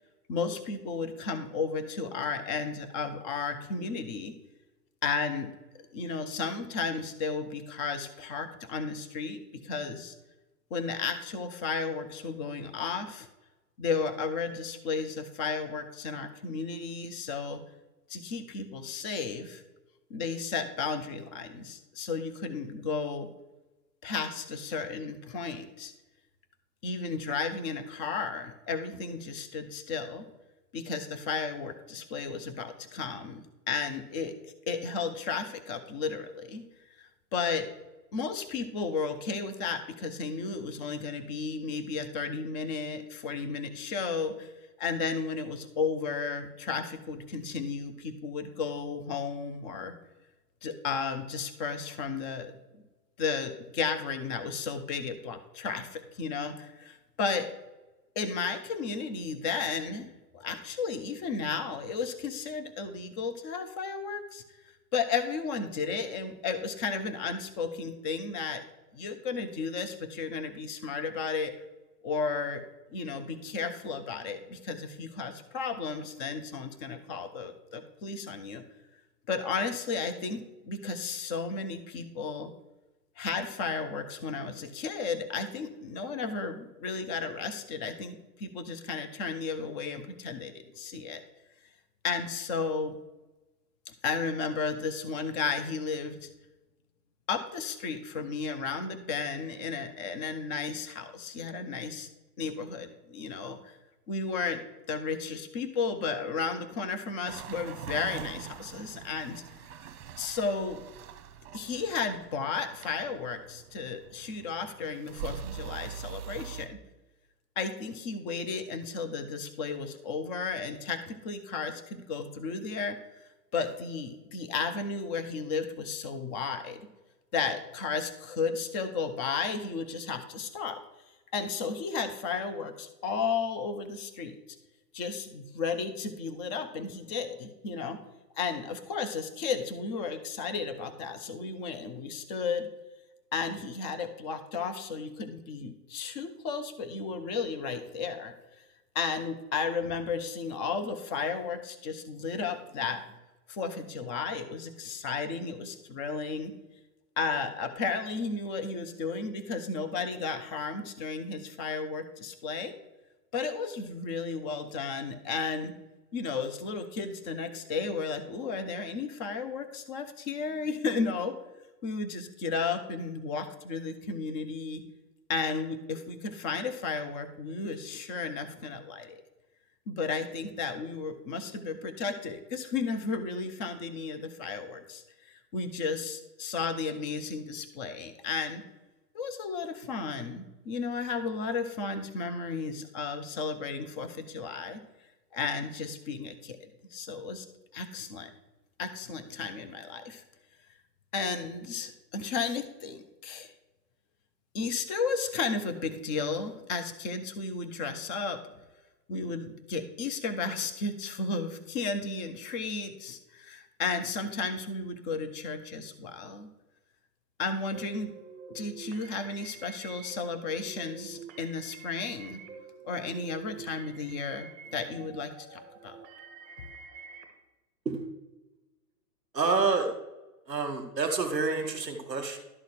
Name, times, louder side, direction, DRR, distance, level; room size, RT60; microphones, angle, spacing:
voice 1, 0.3-4.3 5.0-5.5 5.9-10.1 10.7-13.3 13.8-17.6 18.1-19.6 20.1-23.3 24.0-25.9 26.8-30.3 30.7-36.6 37.0-37.7 38.1-44.5 44.8-49.9 50.6-52.6 53.2-57.5 58.2-60.1 60.3-64.4 64.9-68.6 68.9-71.5 72.0-72.6 72.9-78.6 79.3-82.5 83.2-91.2 92.0-93.0 93.9-96.3 97.3-102.1 102.4-103.7 104.1-109.4 109.8-109.9 110.2-110.8 111.5-116.8 117.6-123.2 123.5-126.9 127.3-130.8 131.3-134.4 134.9-138.0 138.4-142.7 143.3-148.3 148.9-153.0 153.5-156.5 157.2-162.8 163.3-165.8 166.1-171.4 171.8-174.8 175.3-179.2 179.9-188.6 189.1-194.8 195.3-197.5 197.7-198.3 198.8-200.2 201.1-203.5 204.5-208.4 209.1-216.5 217.4-218.1 218.5-222.4 222.8-226.0, left 5 dB, 25° left, 9 dB, 0.8 m, -33 dB
sound 1, 107.3-116.7, right 9 dB, 40° right, 1.0 m, -43 dB
sound 2, 217.7-227.2, right 5 dB, 20° right, 1.9 m, -48 dB
voice 2, 229.3-229.9 230.5-232.4, right 4 dB, ahead, -20 dB, 0.4 m, -28 dB
12.0 x 4.0 x 6.4 m, 1.1 s
figure-of-eight pair, 120°, 49 cm